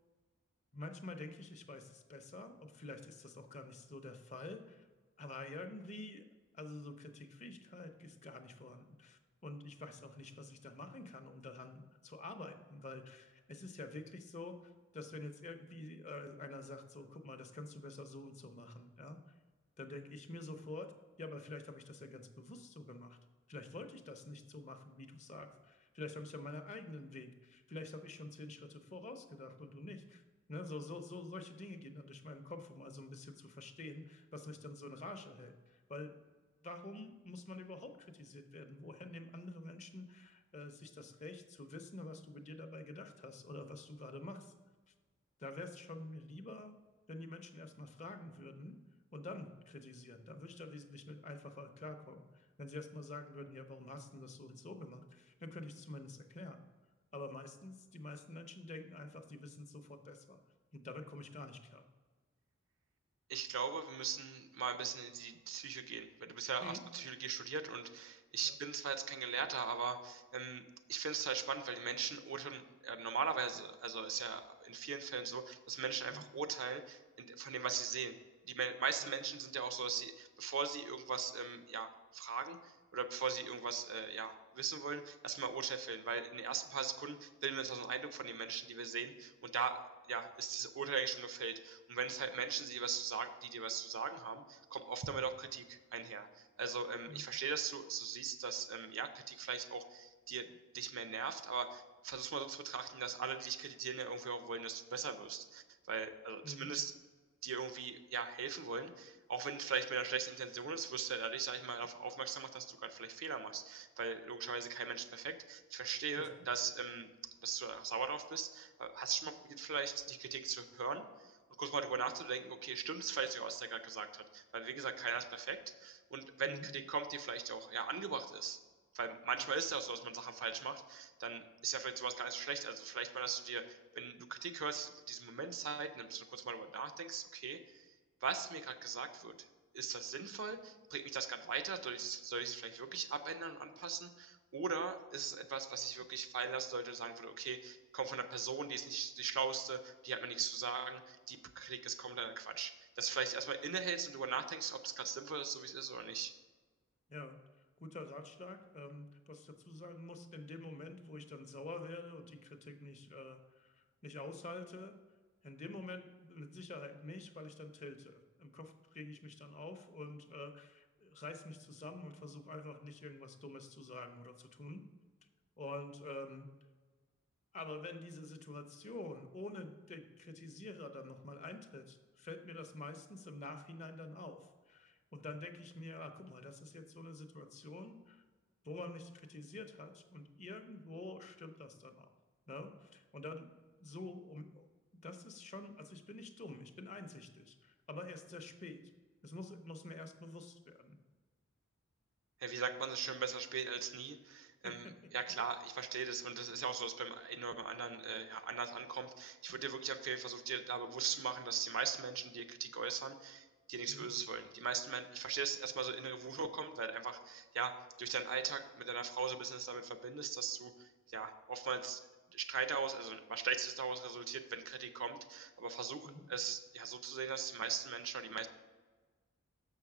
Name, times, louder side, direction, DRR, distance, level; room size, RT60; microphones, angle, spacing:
voice 1, 0.7-4.9 5.2-6.2 6.5-19.2 19.8-20.9 21.2-23.2 23.5-30.2 30.5-36.1 36.6-44.5 45.4-46.7 47.1-48.7 49.1-56.6 57.1-60.4 60.7-61.9 66.6-66.8 68.4-68.6 76.1-76.2 79.0-79.1 97.1-97.2 106.4-106.7 116.2-116.3 126.4-126.7 129.4-129.5 157.1-157.4 157.8-165.0 165.4-174.8 175.6-176.5 177.5-188.2 188.6-192.1 192.5-194.7 194.9-198.8 199.2-201.0 204.6-204.8 213.9-214.0 226.0-226.2, left 2 dB, 35° left, 7 dB, 0.6 m, -48 dB
voice 2, 63.3-78.1 78.4-100.5 100.7-106.9 107.4-117.1 117.4-128.6 128.9-137.8 138.2-139.5 139.7-156.3 202.4-222.0 222.3-228.5, right 6 dB, 80° right, 10 dB, 0.6 m, -40 dB
7.2 x 5.7 x 4.8 m, 1.3 s
head